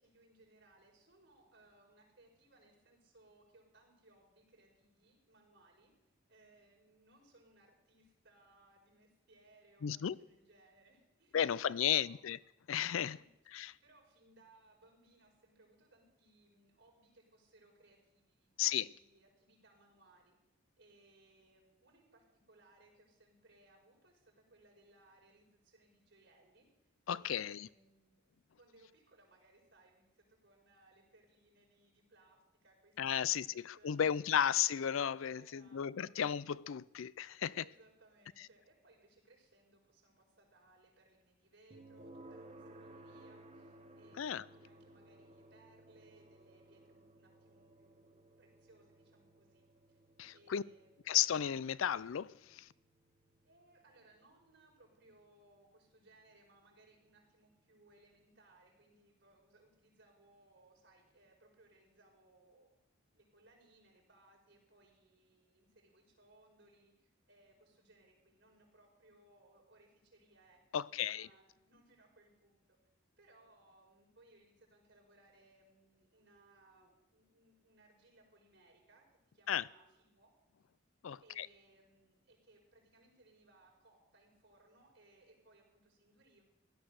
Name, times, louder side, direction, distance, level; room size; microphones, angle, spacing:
voice 1, 0.0-5.9 6.3-12.1 12.8-13.3 13.8-20.4 20.8-26.7 27.1-28.1 28.6-34.7 35.3-36.2 37.6-50.0 50.3-51.2 53.4-62.8 63.1-72.8 73.2-79.0 79.3-80.3 81.2-86.4, right 2 dB, 55° right, 5.1 m, -66 dB
voice 2, 9.8-10.2 11.3-12.4 12.7-13.2 13.5-13.8 18.6-18.9 27.1-27.7 33.0-37.6 44.2-44.4 50.2-50.6 51.1-52.7 70.7-71.3 79.5-79.7 81.0-81.5, left 9 dB, 85° left, 0.4 m, -34 dB
sound 1, 41.7-56.6, right 1 dB, 30° right, 1.4 m, -59 dB
16.5 x 11.5 x 6.5 m
head